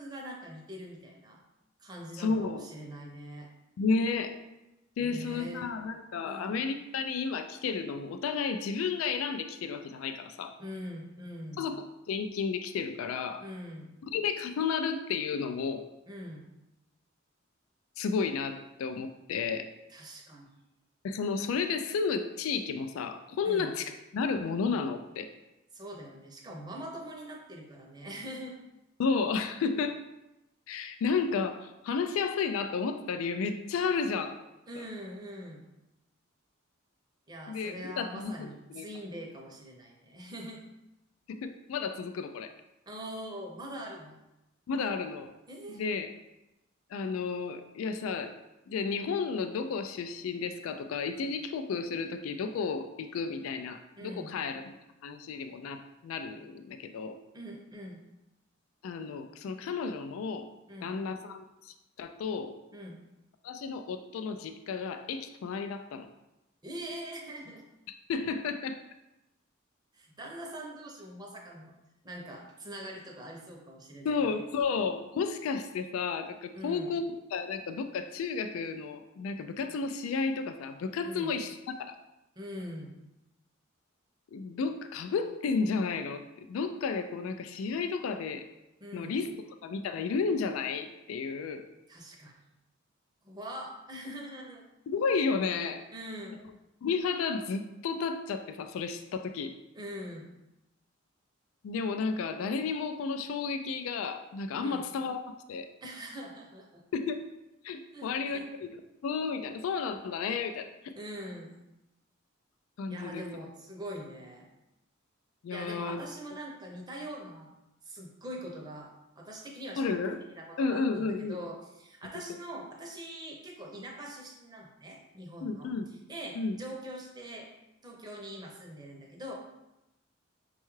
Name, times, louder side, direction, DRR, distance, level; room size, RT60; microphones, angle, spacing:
voice 1, 0.0-1.4 1.8-3.5 5.0-5.7 6.3-6.6 10.6-11.7 13.4-13.9 16.1-16.4 19.9-20.5 23.4-23.8 25.7-28.6 34.7-35.7 37.3-40.6 42.9-44.2 45.5-45.8 54.0-54.4 57.3-58.0 60.7-61.0 62.7-63.0 66.6-67.6 69.9-71.7 72.0-74.4 76.5-76.9 81.0-81.3 82.4-83.0 88.8-89.2 91.9-92.3 93.2-94.6 95.9-96.4 99.7-100.3 104.6-104.8 105.8-106.8 107.9-108.5 111.0-111.6 112.9-114.5 115.5-117.5 117.8-118.9 119.2-120.0 120.3-127.5 127.8-129.3, equal, 20° right, 0 dB, 0.6 m, -43 dB
voice 2, 2.1-2.7 3.8-4.3 5.0-10.5 11.6-13.4 14.0-15.9 18.0-19.7 21.0-25.3 29.0-30.0 30.7-34.4 37.5-38.9 41.3-42.5 44.7-45.3 45.7-46.1 46.9-48.3 48.7-54.7 55.0-57.2 58.8-60.5 60.8-61.4 62.0-62.5 63.4-66.1 68.1-68.8 74.0-81.9 84.3-88.4 88.9-91.6 94.9-95.8 96.8-99.5 101.6-105.7 106.9-107.3 107.6-108.7 109.0-110.9 112.8-113.2 115.4-116.1 119.8-120.2 120.6-121.4 122.1-122.4 125.4-125.9 126.4-126.6, left 5 dB, 90° left, 9 dB, 0.3 m, -32 dB
5.3 x 2.3 x 3.1 m, 0.94 s
head